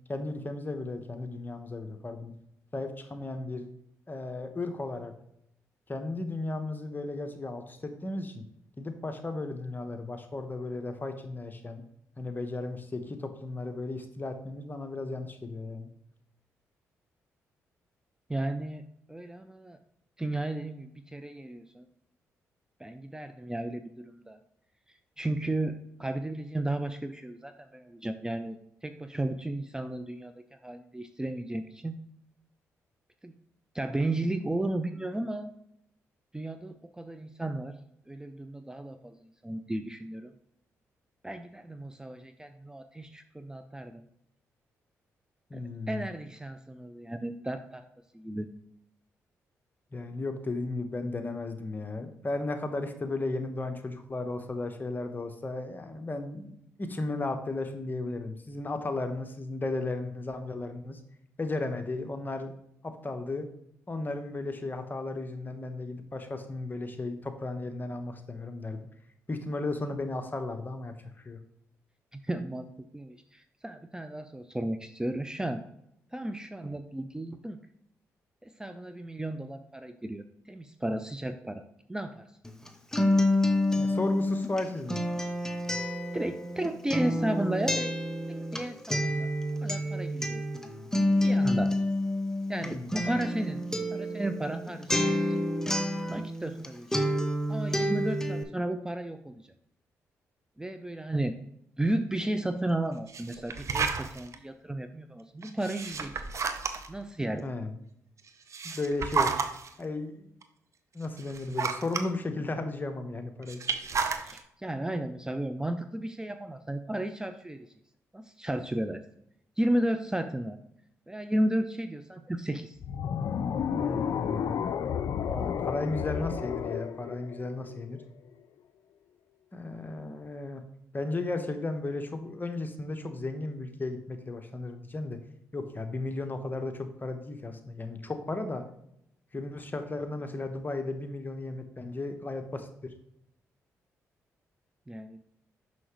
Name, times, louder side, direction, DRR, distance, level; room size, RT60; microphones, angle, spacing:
voice 1, 0.1-2.3 2.7-3.7 4.1-5.1 5.9-8.4 8.8-11.8 12.2-15.9 45.5-46.1 49.9-61.0 61.4-62.5 62.8-63.5 63.9-68.9 69.3-71.4 83.8-85.0 92.6-93.1 107.4-107.7 108.6-109.3 109.8-110.3 110.9-113.6 123.8-124.6 125.3-128.0 129.5-130.6 130.9-135.2 135.5-138.6 139.3-142.9, left 2 dB, 30° left, 6 dB, 1.0 m, -35 dB
voice 2, 18.3-19.8 20.2-21.9 22.8-24.4 25.2-28.6 28.8-32.0 33.2-33.3 33.7-35.5 36.3-37.8 38.1-39.1 39.4-40.3 41.2-44.0 45.5-47.8 48.1-48.5 72.1-75.6 76.1-77.6 78.4-81.6 81.9-82.3 86.1-87.9 88.3-89.3 89.6-90.4 91.2-91.7 92.5-93.6 93.9-95.4 96.1-97.1 97.5-99.4 100.6-101.4 101.8-106.2 106.9-107.4 114.2-117.7 118.1-119.0 119.6-120.6 121.1-122.8 144.9-145.2, right 1 dB, 10° right, 9 dB, 0.5 m, -34 dB
Acoustic guitar, 82.4-96.7 96.9-98.4, left 1 dB, 10° left, 0.8 m, -29 dB
sound 1, 103.1-104.3 105.4-107.0 108.3-109.7 110.4-110.5 111.0-112.1 113.4-114.4, right 5 dB, 50° right, 0.7 m, -31 dB
sound 2, 122.8-128.0, left 8 dB, 65° left, 0.4 m, -32 dB
6.2 x 5.9 x 3.0 m, 0.75 s
supercardioid pair, 50°, 6 cm